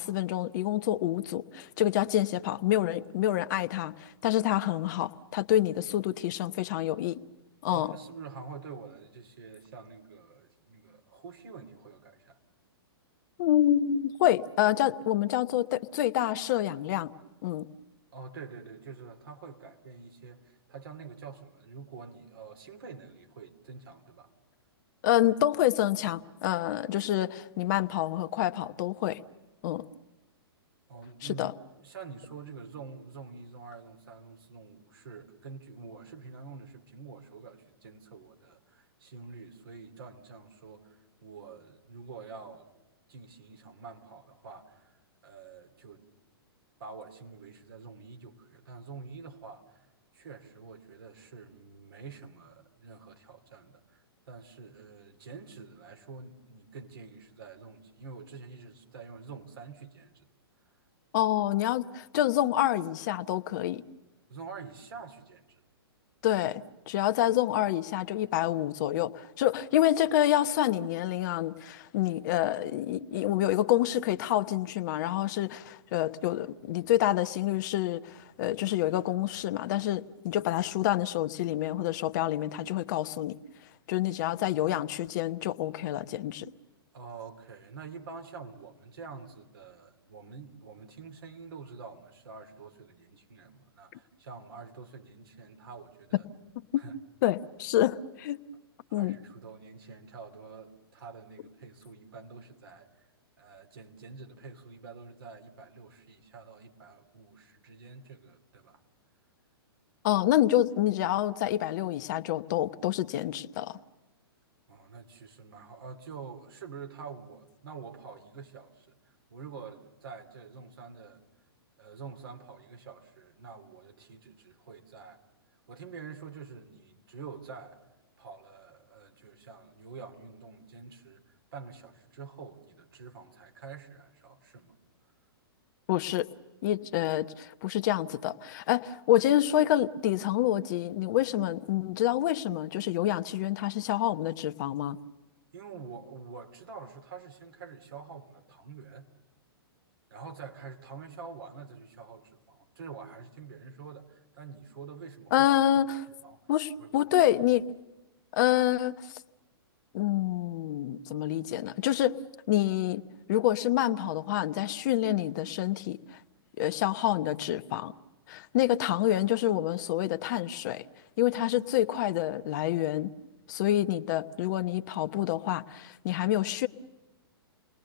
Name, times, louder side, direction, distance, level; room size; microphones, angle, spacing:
voice 1, 0.0-7.2 7.6-7.9 13.4-17.1 17.4-17.7 25.0-29.2 29.6-29.8 31.2-31.5 61.1-63.8 66.2-83.4 83.9-86.5 96.1-96.2 96.7-96.8 97.2-98.4 98.9-99.2 110.0-113.8 135.9-136.3 136.6-145.0 155.3-156.0 156.5-157.6 158.3-159.2 159.9-162.2 162.5-163.0 163.3-166.2 166.6-167.9 168.3-170.8 171.2-173.1 173.5-176.7, left 13 dB, 45° left, 1.0 m, -27 dB
voice 2, 7.7-12.4 18.1-24.3 30.9-42.7 43.1-45.0 45.2-46.1 46.8-49.8 50.1-60.2 64.3-65.6 86.9-96.3 96.8-96.9 98.9-103.1 103.4-108.8 114.7-118.9 119.3-121.2 121.8-125.2 125.7-127.8 128.2-134.8 145.5-149.1 150.1-155.5 156.2-156.4 156.8-157.3, right 5 dB, 65° right, 2.9 m, -47 dB
29.0 x 20.5 x 6.9 m
figure-of-eight pair, 115°, 13 cm